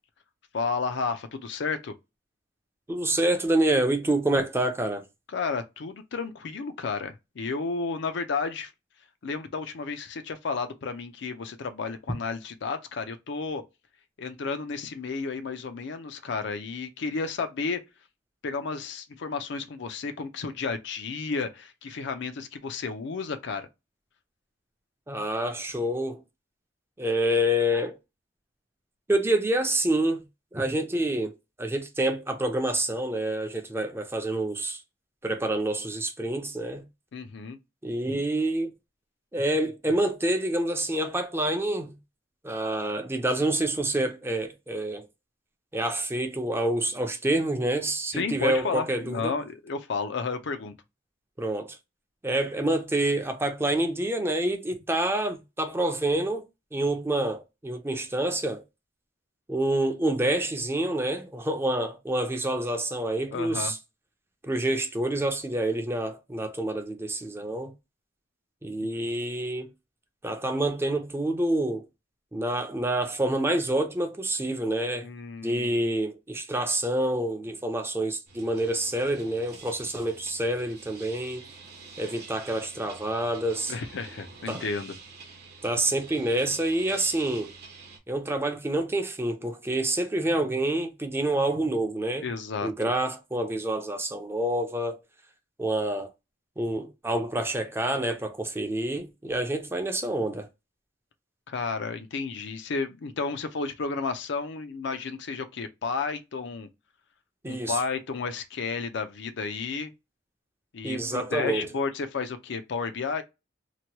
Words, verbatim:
Fala, Rafa, tudo certo? Tudo certo, Daniel. E tu, como é que tá, cara? Cara, tudo tranquilo, cara. Eu, na verdade, lembro da última vez que você tinha falado pra mim que você trabalha com análise de dados, cara. Eu tô entrando nesse meio aí mais ou menos, cara, e queria saber, pegar umas informações com você, como que é o seu dia a dia, que ferramentas que você usa, cara. Ah, show. É... Meu dia a dia é assim. A gente, a gente tem a programação, né? A gente vai, vai fazendo os, preparando nossos sprints, né? Uhum. E é, é manter, digamos assim, a pipeline ah, de dados. Eu não sei se você é, é, é é afeito aos, aos termos, né? Se Sim, pode tiver falar. qualquer dúvida. Não, eu falo, aham, eu pergunto. Pronto. É, é manter a pipeline em dia, né? E, e tá, tá provendo, em última, em última instância, um, um dashzinho, né? Uma, uma visualização aí para Aham. os gestores, auxiliar eles na, na tomada de decisão e para tá mantendo tudo na, na forma mais ótima possível, né? Hum, De extração de informações de maneira célere, né? O processamento célere também, evitar aquelas travadas, tá, entendo. tá sempre nessa e assim, é um trabalho que não tem fim, porque sempre vem alguém pedindo algo novo, né? Um Exato. gráfico, uma visualização nova, uma, um, algo para checar, né? Para conferir, e a gente vai nessa onda. Cara, entendi. Você, então você falou de programação, imagino que seja o quê? Python, um Isso, Python, um S Q L da vida aí. E pro exatamente. dashboard você faz o quê? Power B I?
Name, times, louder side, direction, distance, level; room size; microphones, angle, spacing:
voice 1, 0.5-1.9 5.3-8.7 9.2-13.6 14.2-17.8 18.4-23.7 37.1-37.6 48.1-50.8 63.3-63.7 68.8-68.9 75.0-75.9 83.7-84.9 92.2-92.7 101.5-106.7 107.5-109.9 110.7-113.2, left 4 dB, 65° left, 0.5 m, -32 dB
voice 2, 2.9-5.0 25.1-26.2 27.0-28.0 29.1-30.2 30.5-34.8 35.2-36.9 37.8-38.7 39.3-42.0 42.4-45.1 45.7-49.3 51.4-51.8 52.2-56.4 56.7-58.6 59.5-63.8 64.4-67.7 68.6-69.7 70.2-71.9 72.3-75.1 75.4-81.4 82.0-83.7 84.5-84.6 85.6-87.5 88.1-92.3 92.6-95.0 95.6-96.1 96.6-100.5 107.4-107.8 110.8-111.7, right 1 dB, 15° right, 0.5 m, -27 dB
sound 1, 78.3-88.0, right 4 dB, 55° right, 0.9 m, -47 dB
2.9 x 2.2 x 2.8 m
head